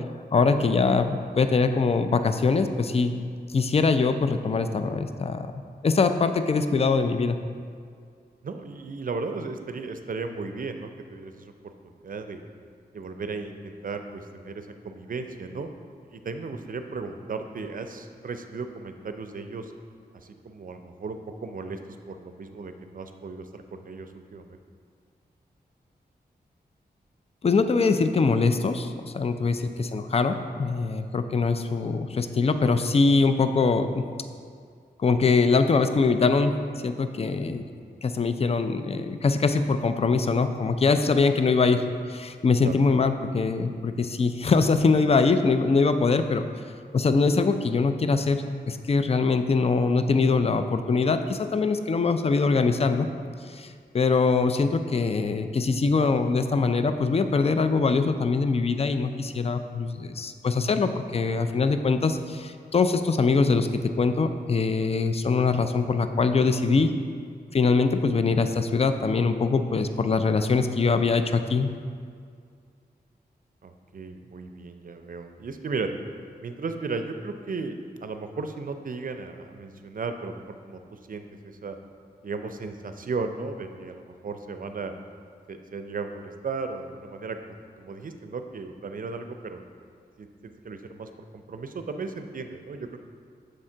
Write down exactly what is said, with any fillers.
Ahora que ya voy a tener como vacaciones, pues sí, quisiera yo, pues, retomar esta esta esta parte que he descuidado de mi vida. No, y y la verdad es estaría estaría muy bien, ¿no? Que te des esa oportunidad de de volver a intentar, pues, tener esa convivencia, ¿no? Y también me gustaría preguntarte, ¿has recibido comentarios de ellos, así como a lo mejor un poco molestos por lo mismo de que no has podido estar con ellos últimamente? Pues no te voy a decir que molestos, o sea, no te voy a decir que se enojaron, eh, creo que no es su su estilo, pero sí un poco como que la última vez que me invitaron, siento que que hasta me dijeron, eh, casi, casi por compromiso, ¿no? Como que ya sabían que no iba a ir. Y me sentí Claro. muy mal porque porque sí, o sea, sí no iba a ir, no no iba a poder, pero, o sea, no es algo que yo no quiera hacer, es que realmente no no he tenido la oportunidad. Quizá también es que no me he sabido organizar, ¿no? Pero siento que que si sigo de esta manera, pues voy a perder algo valioso también de mi vida y no quisiera, pues es pues hacerlo, porque al final de cuentas, todos estos amigos de los que te cuento, eh, son una razón por la cual yo decidí finalmente, pues venir a esta ciudad, también un poco, pues por las relaciones que yo había hecho aquí. Okey, muy bien, ya veo. Y es que mira, mientras mira, yo creo que a lo mejor si no te llegan a mencionar, pero a lo mejor como tú sientes esa, digamos, sensación, ¿no? De que a lo mejor se van a se se han llegado a molestar, o de alguna manera, como como dijiste, ¿no? Que planearon algo, pero si sientes que lo hicieron más por compromiso, también se entiende, ¿no? Yo creo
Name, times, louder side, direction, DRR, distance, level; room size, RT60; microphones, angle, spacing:
voice 1, 0.3-3.1 3.5-7.4 27.4-34.0 35.0-36.6 36.8-37.6 38.0-41.8 42.1-46.4 46.9-53.1 53.5-53.7 53.9-63.7 64.0-66.9 67.5-71.7, left 4 dB, 35° left, 9 dB, 0.4 m, -23 dB
voice 2, 8.4-12.4 12.9-15.7 16.1-19.7 20.2-24.6 42.6-42.8 73.6-75.9 76.4-77.8 78.0-81.8 82.2-84.9 85.5-89.6 90.2-93.0, right 4 dB, 55° right, 7 dB, 0.5 m, -35 dB
6.6 x 3.7 x 4.4 m, 2.2 s
cardioid pair, 55°, 17 cm